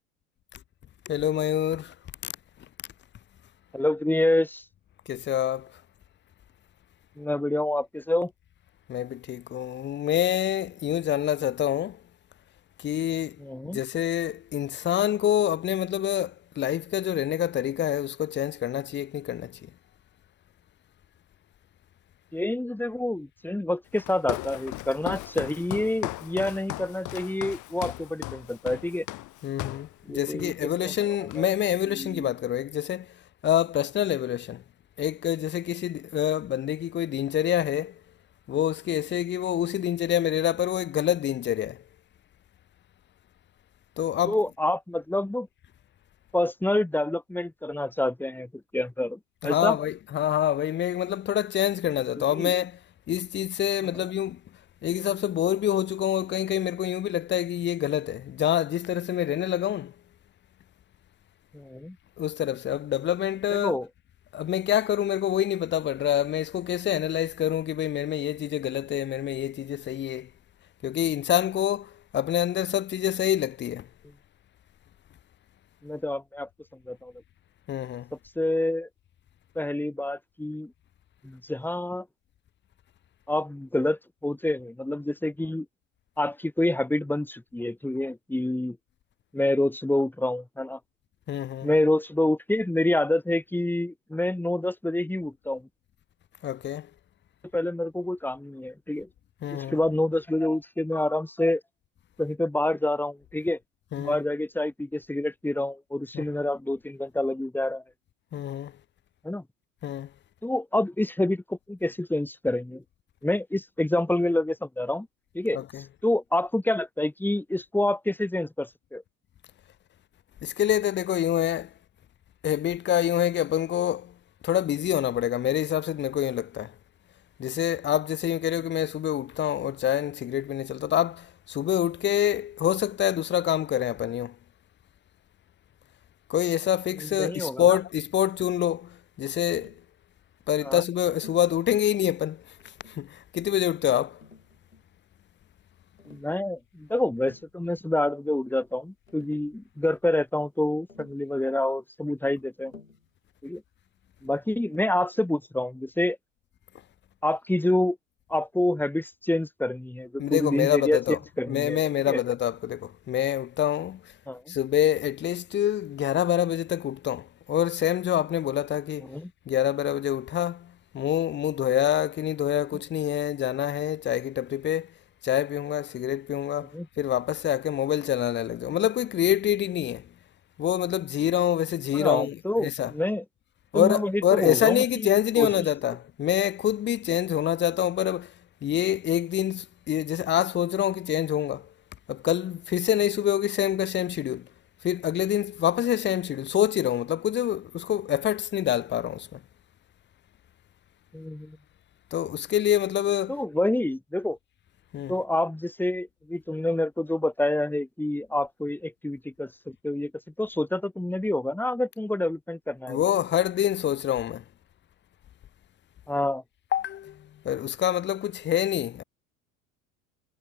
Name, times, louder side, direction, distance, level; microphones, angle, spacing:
voice 1, 1.1-1.9 2.2-2.3 5.1-5.7 8.9-12.0 12.8-13.4 13.6-19.6 29.4-33.1 33.4-34.6 35.0-37.9 38.5-41.8 44.0-44.4 49.4-52.8 53.1-54.4 54.8-59.9 62.2-63.7 64.3-70.3 70.8-73.9 77.7-78.1 91.3-91.7 96.4-96.9 99.4-99.8 103.9-104.2 106.1-106.2 108.3-108.7 109.8-110.1 115.5-115.8 120.4-121.7 122.4-124.1 124.4-126.7 127.4-134.3 136.3-139.7 140.5-142.4 142.9-144.2 160.2-161.2 161.5-164.0 164.5-169.1 169.5-174.9 175.2-180.1 180.6-182.9 183.7-188.3 188.6-191.7 192.1-194.5 194.8-199.4 202.1-203.4 204.9-205.1 212.9-214.4 216.7-219.0, left 11 dB, 30° left, 0.9 m, -26 dB
voice 2, 3.7-4.6 7.2-8.3 13.4-13.8 22.3-29.1 30.1-30.9 31.4-31.5 32.0-32.3 44.2-45.5 46.3-49.8 52.3-52.5 53.9-54.0 61.5-62.0 63.5-63.9 75.8-76.5 76.9-77.1 78.4-78.9 79.6-80.7 81.2-82.1 83.3-85.7 86.2-88.8 89.3-90.8 91.6-95.6 97.5-99.1 99.5-101.6 102.2-103.6 104.0-107.8 109.2-109.4 110.4-112.8 113.2-115.1 115.3-115.6 116.0-119.0 137.0-137.8 140.6-140.8 146.1-152.7 153.4-153.6 154.2-156.2 157.2-158.0 158.3-162.2 164.3-164.5 169.1-169.3 176.7-176.9 181.9-183.2 183.7-184.8 185.4-185.5 201.1-201.6 203.3-204.4 205.1-210.1 210.4-213.0 216.1-216.4, left 1 dB, 5° left, 2.5 m, -27 dB
Walk footsteps, 23.9-29.9 30.4-30.6 30.9-31.7, left 18 dB, 50° left, 6.0 m, -37 dB
Tap, 139.6-139.9 141.2-141.5 142.6-143.2 144.2-145.0 146.0-146.3 147.0-147.6 148.7-148.8 149.1-149.6 150.9-151.3 152.7-153.1 154.7-155.1, left 4 dB, 85° left, 5.3 m, -51 dB
figure-of-eight pair, 75°, 39 cm